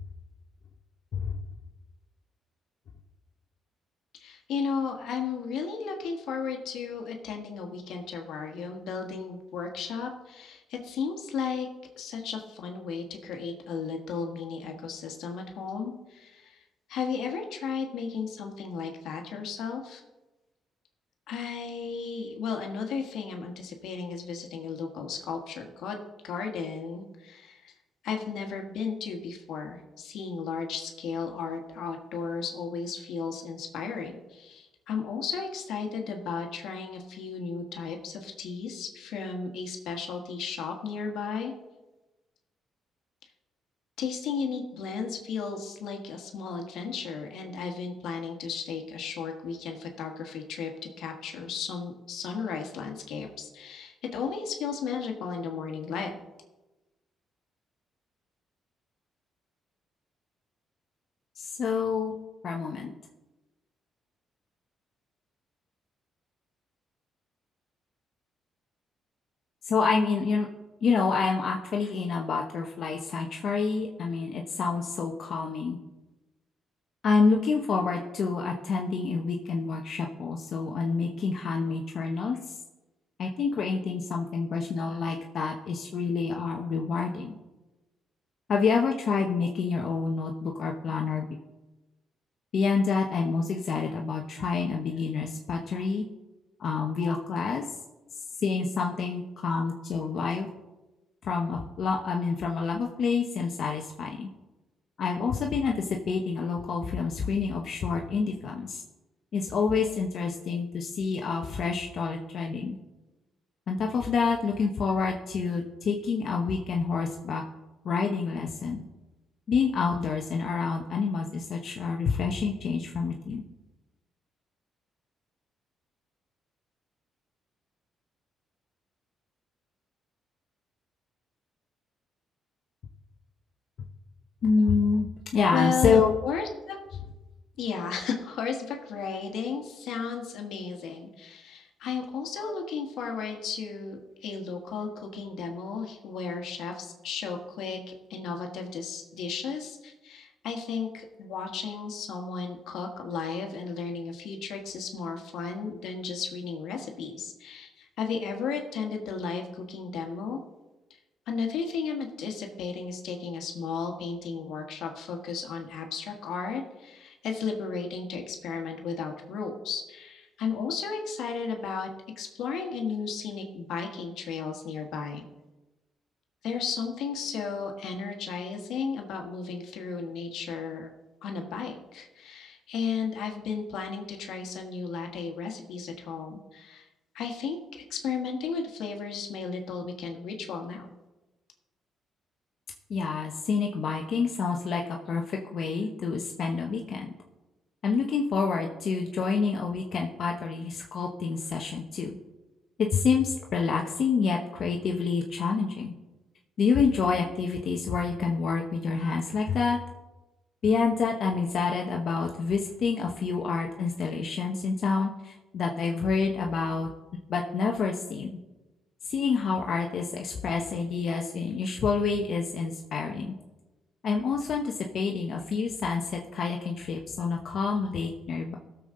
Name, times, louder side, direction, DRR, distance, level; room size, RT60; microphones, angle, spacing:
voice 1, 4.1-11.7 12.0-16.6 16.9-20.0 21.3-27.7 28.0-41.5 44.0-56.1 135.5-137.0 137.6-147.8 148.1-160.4 161.3-171.9 172.2-175.2 176.4-180.9 181.2-186.9 187.1-190.9, left 5 dB, 85° left, 3 dB, 1.4 m, -34 dB
voice 2, 61.4-62.1 62.4-62.9 69.7-70.5 70.8-75.8 77.0-82.4 83.2-87.3 88.5-91.3 92.5-96.0 96.6-97.6 98.4-100.5 101.3-104.3 105.0-108.8 109.3-112.8 113.7-117.4 117.8-118.8 119.5-123.4 134.4-135.1 135.3-136.1 192.9-195.2 195.5-197.1 197.8-202.2 202.9-205.9 206.6-209.8 210.6-216.9 217.3-218.4 219.1-223.3 224.0-228.6, left 5 dB, 60° left, 1 dB, 0.9 m, -28 dB
16.5 x 7.1 x 3.8 m, 1.1 s
cardioid pair, 90°, 0 cm